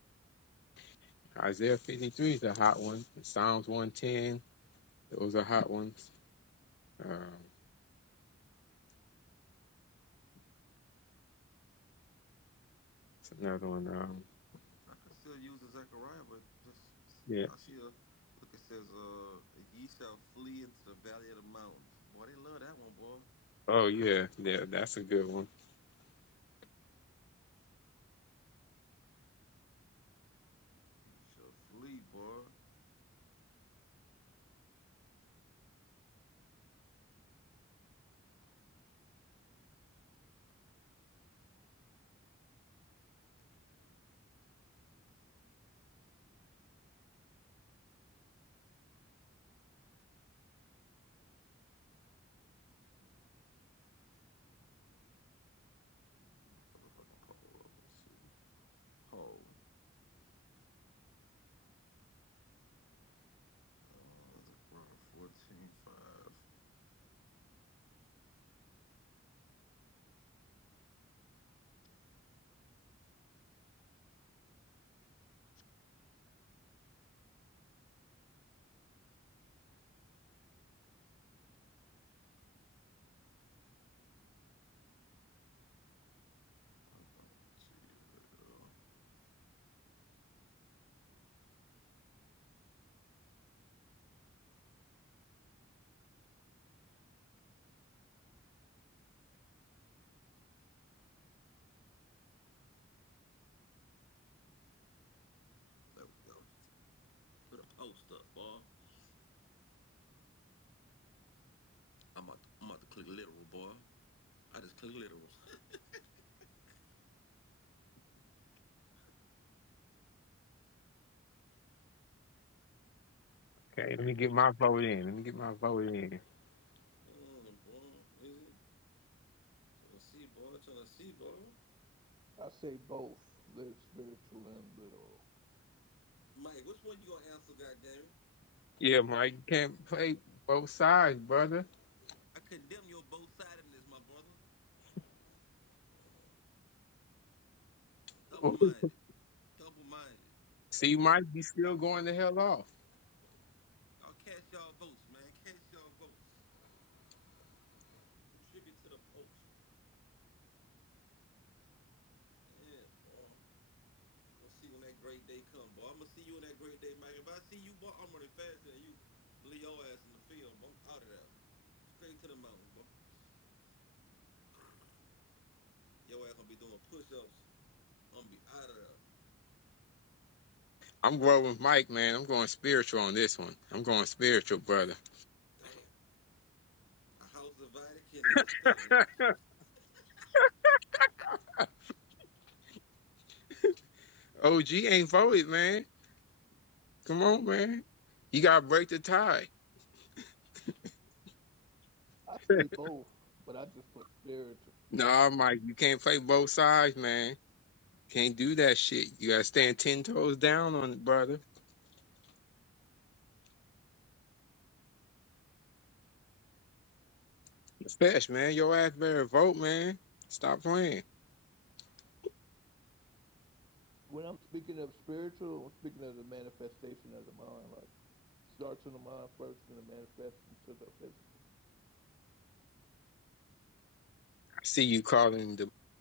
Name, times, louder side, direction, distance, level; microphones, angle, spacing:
voice 1, 1.4-4.4 5.1-5.9 7.0-7.4 13.3-14.2 17.3-17.5 23.7-25.5 123.8-126.2 138.8-140.2 140.5-141.7 148.4-148.7 150.7-152.6 181.0-184.9 188.2-189.4 190.3-191.7 193.6-193.7 194.4-195.8 197.1-197.8 198.3-199.5 200.2-200.3 202.5-202.6 204.9-207.4 208.1-211.4 217.8-220.0 220.4-221.0 234.6-235.7, left 6 dB, 55° left, 0.4 m, -29 dB
voice 2, 14.9-23.3 31.0-32.5 43.5-44.0 45.5-45.6 56.4-58.3 59.1-59.6 62.9-63.1 63.9-66.4 86.9-87.3 87.6-88.8 105.9-106.5 107.5-109.1 112.1-113.9 114.5-116.8 119.0-119.1 124.0-124.2 127.0-128.6 129.8-131.6 136.3-138.1 142.3-144.4 148.3-148.9 149.6-150.4 151.6-152.1 154.0-156.4 158.3-159.4 162.5-163.4 164.4-169.0 169.4-171.3 172.0-173.3 174.5-175.0 176.1-177.4 178.1-179.0 184.7-185.0 185.6-185.9 187.2-189.0 189.8-191.6, left 3 dB, 90° left, 6.3 m, -54 dB
voice 3, 132.4-135.2 202.3-204.7 224.1-227.9 228.6-231.2, right 1 dB, 25° right, 3.3 m, -48 dB
head